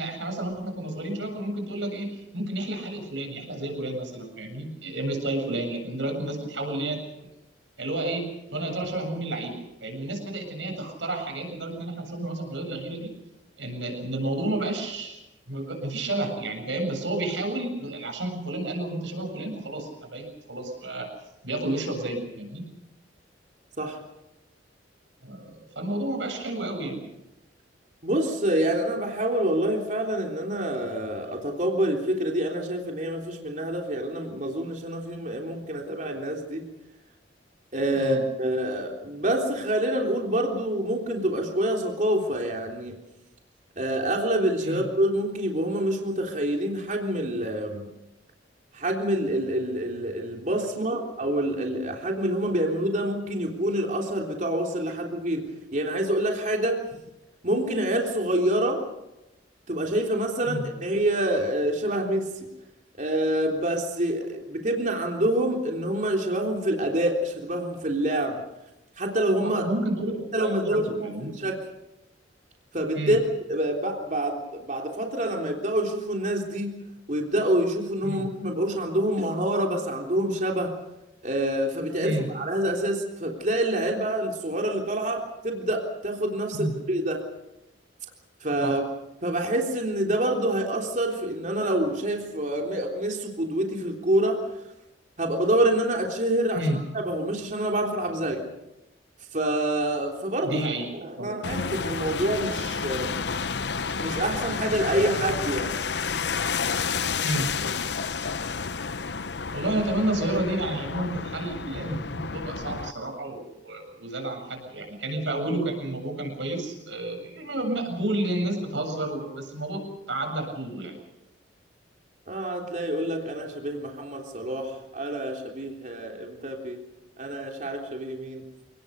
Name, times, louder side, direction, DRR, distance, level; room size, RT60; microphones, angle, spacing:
voice 1, 0.0-7.0 7.8-13.2 13.6-15.2 15.5-21.1 21.4-22.6 25.2-27.0 37.9-38.2 44.6-44.8 50.9-51.0 60.4-60.6 69.4-71.5 72.9-73.2 78.0-78.3 82.0-82.3 86.5-86.7 88.6-88.8 96.5-96.8 100.4-100.9 101.2-101.3 107.2-107.5 109.5-120.9, right 1 dB, 80° right, 4 dB, 7.8 m, -31 dB
voice 2, 28.0-36.6 37.7-43.0 43.8-47.9 48.7-55.5 55.7-56.8 57.4-58.8 59.7-62.5 63.0-68.4 69.0-69.6 70.3-71.6 72.7-73.2 73.5-76.7 77.1-80.7 81.2-87.2 88.4-88.8 89.2-94.4 95.2-98.4 99.3-100.6 101.0-103.3 104.0-105.7 122.3-126.8 127.2-128.4, right 1 dB, 40° right, 1 dB, 3.6 m, -27 dB
sound 1, 101.4-112.9, left 5 dB, 65° left, 0.8 m, -30 dB
28.5 x 19.5 x 6.8 m, 0.93 s
head